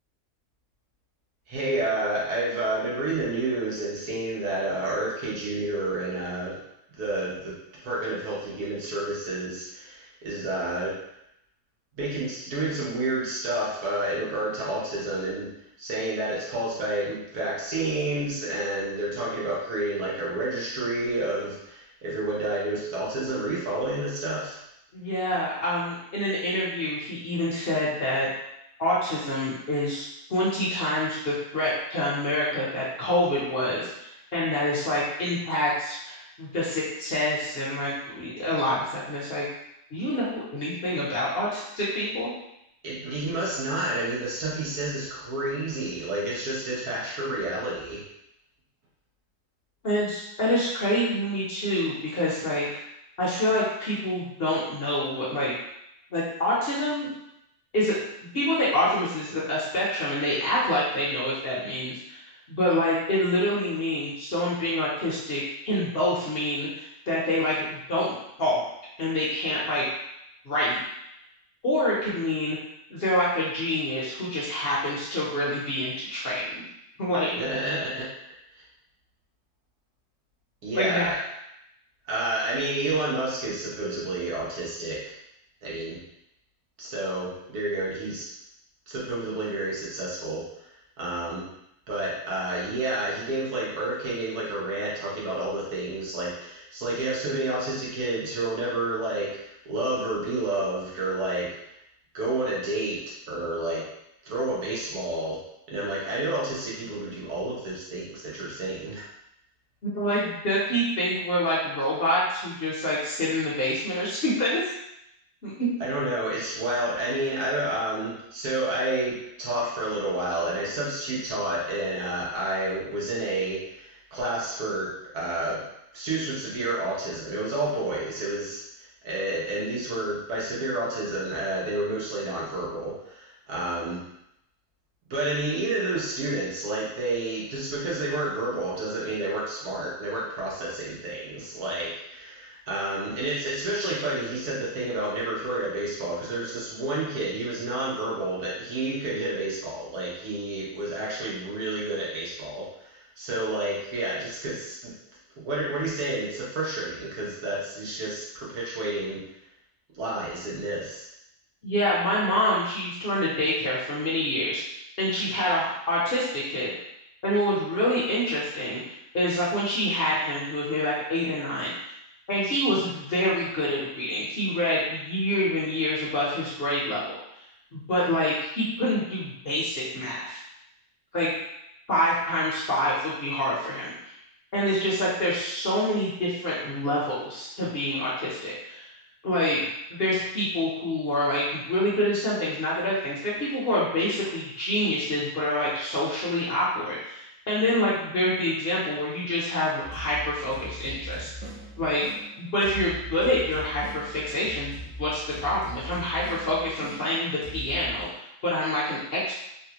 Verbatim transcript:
Hey, uh, I've uh, been reading the news and seeing that uh, R F K Junior and uh, the the Department of Health and Human Services is uh, making doing some weird stuff uh, in regard to autism and saying that it's caused by vaccines, and they're talking about creating like a registry of everyone diagnosed with autism. Are you following this stuff? Yeah, um, in an interview, he even said that autism is twenty times the threat to America that COVID was, and that it's like impacts the success and like we- a lot of stuff. And it's like, do you know anything about autistic people? It, he must not. I mean, the stuff he says is crazy. Like it's just detached from reality. And it's and it's crazy to me too because like I feel like people don't know what like like autism is it people think autism is a spectrum and they act like they know what that means, but like it literally means someone being autistic can both mean that they like don't talk and they can't like write, or it could mean they're like a genius who just happens to really be into train. Like like that. Yeah. Uh, I mean, Elon Musk is supposedly autistic. I mean, so there you go. He's supposedly very successful. Um, but uh, yeah, he gave like R F K gave like a rant talking about all the things like so like you have so many autistic kids who will never like love or be loved or like go on a date or like throw a baseball. And I'm like, I know autistic people who do all of those things that you're saying. Like, does he think we're like robots who just like sit in the basement or something? I don't know. It's wild. I mean, I don't, um, so I taught for a little while, and I substitute taught, and uh, I was in a class for uh, students with severe autism. It was all boys. It was, uh, and these were by severe autism. Uh, they were mostly nonverbal. Um, but I mean, even those students, like they just because they weren't verbal doesn't mean they weren't smart. They weren't processing things. Like um, and it's especially funny. He said the thing about never throwing a baseball because there's this one kid. He was nonverbal, but he could hit a baseball. Like he was actually really good at baseball. So like, yeah, just because what what he's saying, it's so frustrating because that's he's just perpetuating lies and myths. Yeah, my mom, she's run a daycare for many years, and she had a autistic kid. And what was really interesting is like when she had him, he was maybe like eight or nine, and he was very good at reading. He read years and years above his grade level, but like he couldn't do basic math. Like five times five would be hard for him. And it's just like there's so many different levels to being autistic. Like there's people who are like really good at some things, not good at other things. There are people who are basically geniuses but are like socially awkward. And then like there's the example where you just have hyper focused interest. Like, but if you're good at your hyper fixation, what's the problem? If I'm hyper focused on playing the piano, but I'm like an expert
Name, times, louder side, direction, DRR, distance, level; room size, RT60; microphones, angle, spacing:
voice 1, 1.5-6.6 7.0-7.6 7.8-10.9 11.9-15.5 15.8-24.6 42.8-48.0 77.3-78.0 78.5-78.6 80.6-81.2 82.1-85.2 85.6-86.0 86.8-88.3 88.9-90.4 91.0-91.5 91.9-101.7 102.1-103.0 103.3-103.8 104.2-105.4 105.7-109.1 115.8-125.6 125.9-134.0 135.1-154.9 155.4-159.2 159.9-161.1, right 2 dB, 80° right, -5 dB, 1.4 m, -30 dB
voice 2, 24.9-28.3 28.8-30.0 30.3-39.5 39.9-42.3 49.8-52.7 53.2-55.5 56.1-57.1 57.7-58.0 58.3-62.2 62.5-68.1 68.4-68.6 69.0-69.9 70.4-70.8 71.6-72.6 72.9-76.6 77.0-77.4 80.7-81.1 109.9-114.8 115.4-115.7 161.6-166.7 167.2-171.7 172.3-177.2 177.7-180.4 181.1-181.3 181.9-183.9 184.5-188.9 189.2-189.6 189.9-201.3 201.8-202.0 202.4-208.1 208.4-209.4, left 1 dB, 50° left, -6 dB, 0.8 m, -26 dB
sound 1, 199.8-208.0, right 1 dB, 40° right, 0.8 m, -40 dB
3.3 x 2.3 x 2.8 m, 0.80 s
omnidirectional pair, 1.6 m